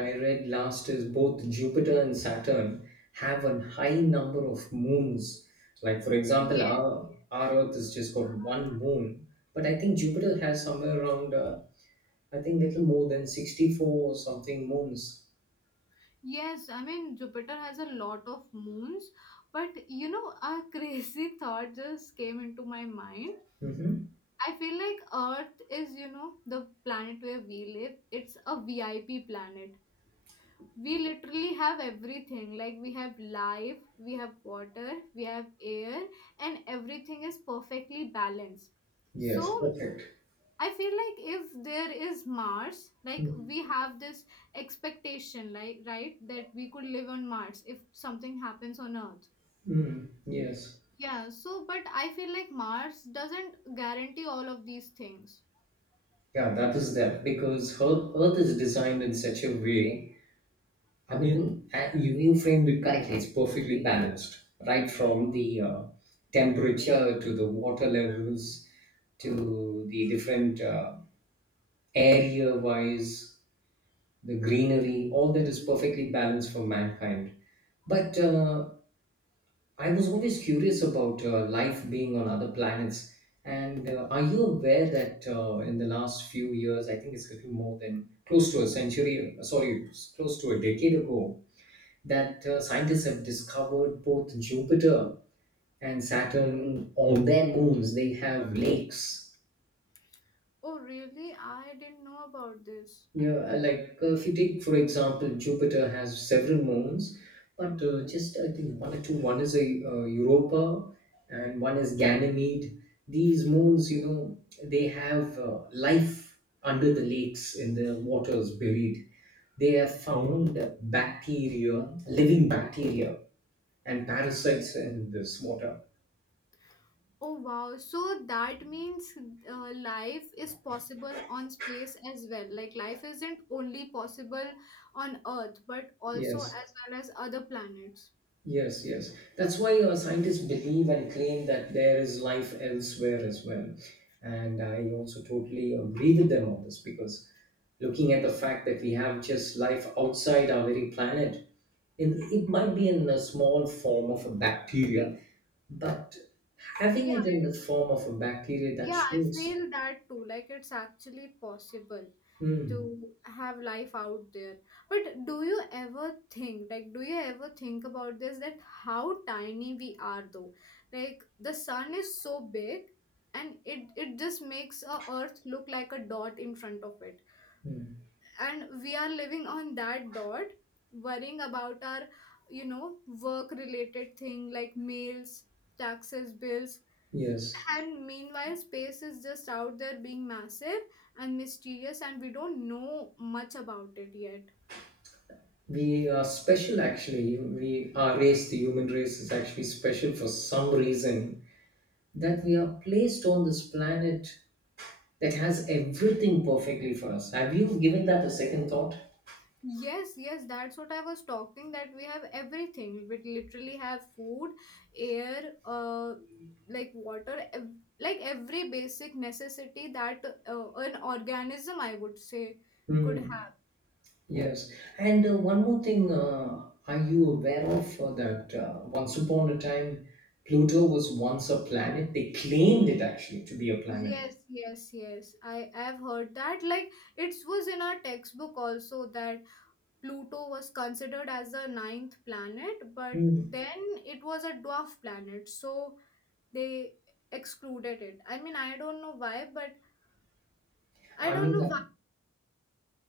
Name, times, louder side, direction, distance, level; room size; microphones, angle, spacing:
voice 1, 0.0-2.8 3.1-5.4 5.8-9.1 9.5-11.6 12.3-15.2 23.6-24.0 39.1-39.9 43.2-43.3 49.6-50.7 56.3-60.1 61.1-65.9 66.3-68.6 69.2-71.0 71.9-73.3 74.2-77.3 77.9-78.7 79.8-83.1 83.4-91.3 91.7-95.1 95.8-99.3 103.1-110.9 111.3-112.7 113.1-116.3 116.6-119.0 119.6-123.2 123.8-125.8 131.1-131.2 131.6-131.8 136.1-136.5 138.4-143.9 144.2-147.2 147.8-151.4 152.0-155.2 155.7-156.2 156.6-159.3 162.4-162.8 177.6-177.9 187.1-187.6 194.7-194.9 195.7-201.4 202.1-204.3 204.8-209.4 222.9-223.3 224.3-230.0 230.5-234.1 243.1-243.4 251.2-251.7, right 1 dB, 45° right, 1.2 m, -28 dB
voice 2, 6.4-6.8 8.2-8.8 16.0-23.3 24.4-29.7 30.8-38.7 39.2-39.7 40.6-49.2 51.0-55.4 84.9-85.0 100.6-103.0 126.6-126.8 127.2-138.1 157.0-157.4 158.8-162.1 162.7-172.8 173.3-177.5 178.2-180.5 180.9-185.4 185.8-186.8 187.5-194.4 209.6-216.2 216.7-222.5 223.0-223.5 233.9-239.7 240.0-245.9 246.5-246.9 247.3-249.7 251.2-251.8, left 3 dB, 20° left, 0.4 m, -37 dB
3.3 x 2.0 x 2.3 m
head